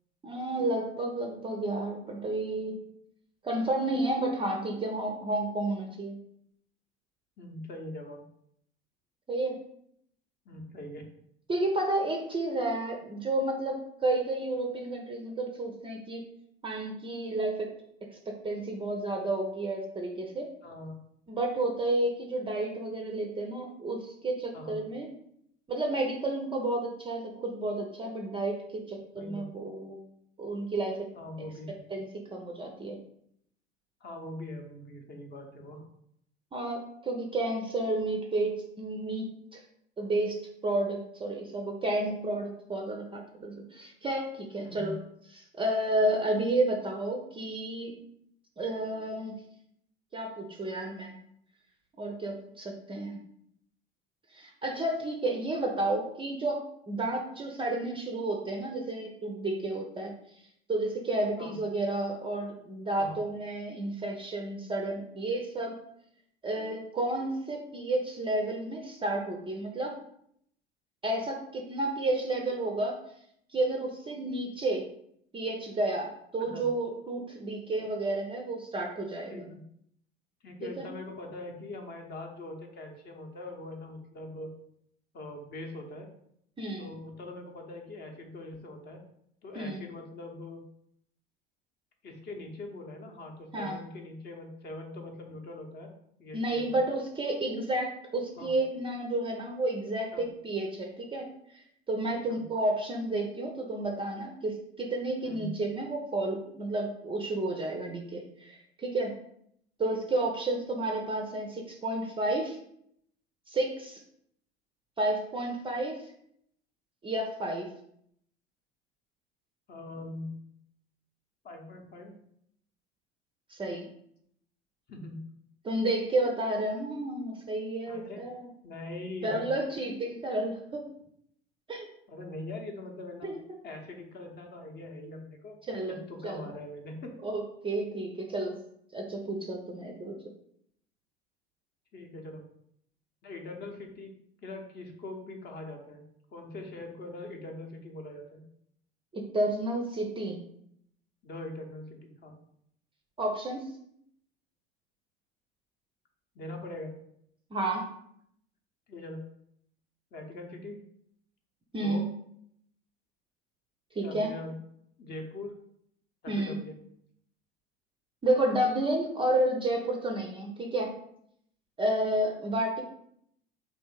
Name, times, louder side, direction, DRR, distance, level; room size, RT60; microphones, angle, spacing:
voice 1, 0.2-2.9 3.4-6.2 9.3-9.6 11.5-16.2 16.6-17.7 18.1-20.5 21.3-25.1 25.7-30.0 30.4-31.0 31.9-32.1 32.3-33.0 36.5-39.6 40.0-45.0 45.3-48.0 48.6-49.4 50.1-51.1 52.0-53.2 54.3-60.1 60.7-65.8 66.4-70.0 71.0-73.0 73.5-74.8 75.3-79.5 80.6-80.9 86.6-86.9 89.5-89.8 93.5-93.8 96.3-109.1 109.8-112.6 113.5-114.0 115.0-116.0 117.0-117.7 123.5-123.9 125.6-128.5 129.2-130.9 131.7-131.9 133.2-133.4 135.6-136.0 136.2-136.5 137.2-138.5 138.9-140.2 149.1-150.4 153.2-153.7 157.5-157.8 161.7-162.0 163.9-164.3 166.3-166.6 168.2-170.9 171.8-172.8, right 1 dB, 15° right, 1 dB, 0.6 m, -31 dB
voice 2, 7.4-8.2 10.5-11.0 20.6-21.0 24.5-24.8 29.2-29.5 31.1-31.8 34.0-35.8 44.6-44.9 61.4-61.6 63.0-63.2 76.4-76.7 79.3-79.6 80.4-84.5 85.1-86.1 86.8-89.0 89.4-90.7 92.0-95.9 96.2-96.8 98.4-98.6 100.1-100.2 102.3-102.4 105.2-105.5 119.7-120.3 121.4-122.2 124.9-125.2 127.9-128.3 128.6-129.5 132.1-133.3 133.6-135.6 135.9-137.3 141.9-142.4 143.2-144.1 144.4-146.0 146.3-148.4 151.2-152.4 156.3-156.9 158.9-159.2 160.1-160.8 161.8-162.1 164.0-164.6 165.0-165.5 166.2-166.8, left 2 dB, 30° left, 3 dB, 0.9 m, -42 dB
3.5 x 2.7 x 4.4 m, 0.71 s
figure-of-eight pair, 70°, 31 cm